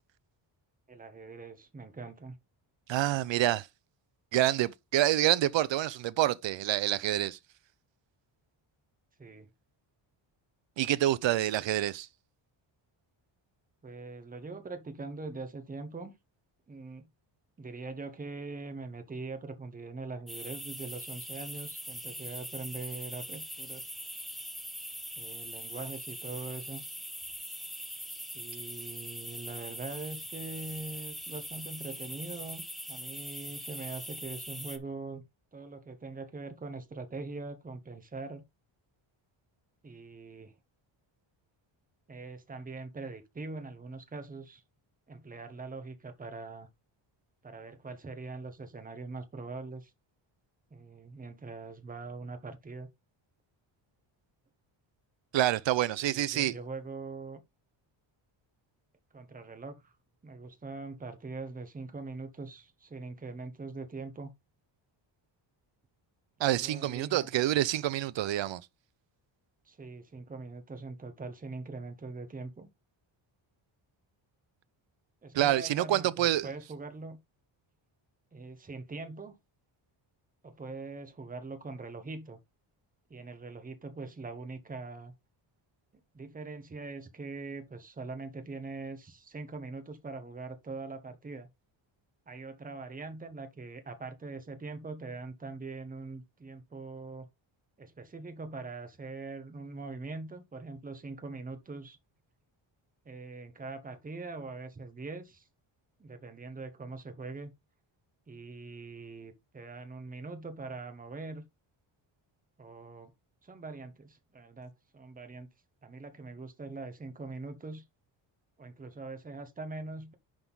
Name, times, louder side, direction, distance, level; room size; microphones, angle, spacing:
voice 1, 0.9-2.4 9.2-9.5 13.8-16.1 16.7-17.1 17.6-23.9 25.2-26.8 28.3-35.2 35.5-38.4 39.8-40.5 42.1-44.6 45.1-46.7 47.4-49.9 50.7-52.9 56.0-57.4 59.1-59.9 60.2-64.3 66.5-67.3 69.6-72.7 75.2-77.2 78.3-79.4 80.4-82.4 83.1-85.1 86.1-91.5 92.3-97.3 97.8-102.0 103.0-105.5 106.0-107.5 108.3-111.4 112.6-113.1 113.4-115.5 115.8-117.8 118.6-120.1, right 3 dB, 15° right, 1.1 m, -42 dB
voice 2, 2.9-3.7 4.3-7.4 10.8-12.1 55.3-56.5 66.4-68.6 75.3-76.5, right 13 dB, 65° right, 0.7 m, -27 dB
sound 1, 20.3-34.8, equal, ahead, 1.1 m, -42 dB
10.5 x 3.8 x 4.0 m
wide cardioid pair, 175°, 49 cm